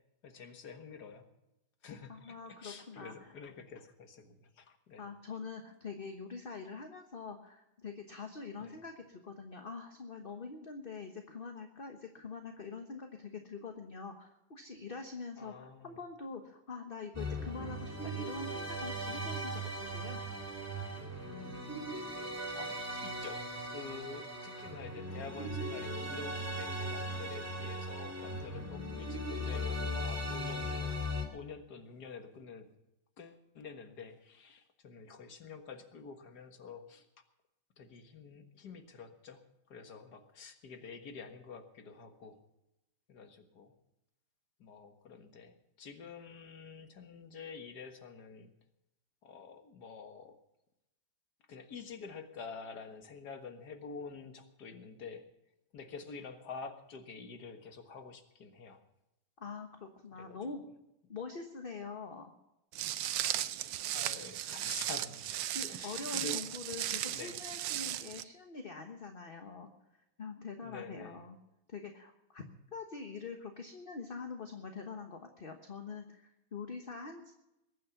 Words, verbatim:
재밌어요. 흥미로워요. 아 그렇구나. 그래서 그러니까 계속 말씀드리죠. 네. 아 저는 되게 요리사 일을 하면서 되게 자주 이런 네. 생각이 들거든요. '아 정말 너무 힘든데 이제 그만할까? 이제 그만할까?' 이런 생각이 되게 들거든요. 혹시 일하시면서 한 아. 번도 '아 나 이거 이제 그만하고 싶다.' 이런 생각을 혹시 해 보신 적 없으세요? 아 있죠. 그 특히나 이제 대학원 생활이 길었기 때문에 남들에 비해서 남들은 너무 일찍 끝내고 막 오 년 오 년 또는 육 년에도 끝내는 끝내는데 저는 거의 십 년까지 끌고 가면서 되게 힘 힘이 들었죠. 그래서 막 이게 내 길이 아닌 것 같기도 하고 해 가지고 뭐 그런데 지금 현재 일에서는 어 뭐 그냥 '이직을 할까.'라는 생각은 해본 적도 있는데 근데 계속 이런 과학 쪽의 일을 계속 하고 싶긴 해요. 아 그래 그렇구나. 너무 가지고 멋있으세요. 아유 감사합니다. 그 어려운 공부를 계속 네. 해내시는 게 쉬운 일이 아니잖아요. 야 네네. 대단하세요. 되게 한 가지 일을 그렇게 십 년 이상 하는 거 정말 대단한 것 같아요. 저는 요리사 한 지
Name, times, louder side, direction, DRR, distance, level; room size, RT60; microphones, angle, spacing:
voice 1, 0.2-1.2 1.8-5.1 8.6-8.8 15.4-16.0 22.5-31.0 31.3-32.7 33.2-37.1 37.8-42.4 43.1-43.7 44.6-48.5 49.2-50.4 51.5-55.2 55.7-58.8 60.1-60.4 63.9-66.4 67.0-67.4 70.6-71.2, left 5 dB, 55° left, 7 dB, 2.0 m, -48 dB
voice 2, 2.1-3.3 5.0-20.2 59.4-60.6 61.1-62.3 65.5-69.7 70.2-71.4 71.7-72.4 72.7-77.3, left 4 dB, 35° left, 5 dB, 1.1 m, -44 dB
sound 1, 17.1-31.2, equal, 5° right, 2.1 m, -38 dB
Walk footsteps, 62.7-68.2, right 13 dB, 80° right, 1.5 m, -36 dB
22.0 x 9.3 x 5.8 m, 0.91 s
omnidirectional pair, 2.3 m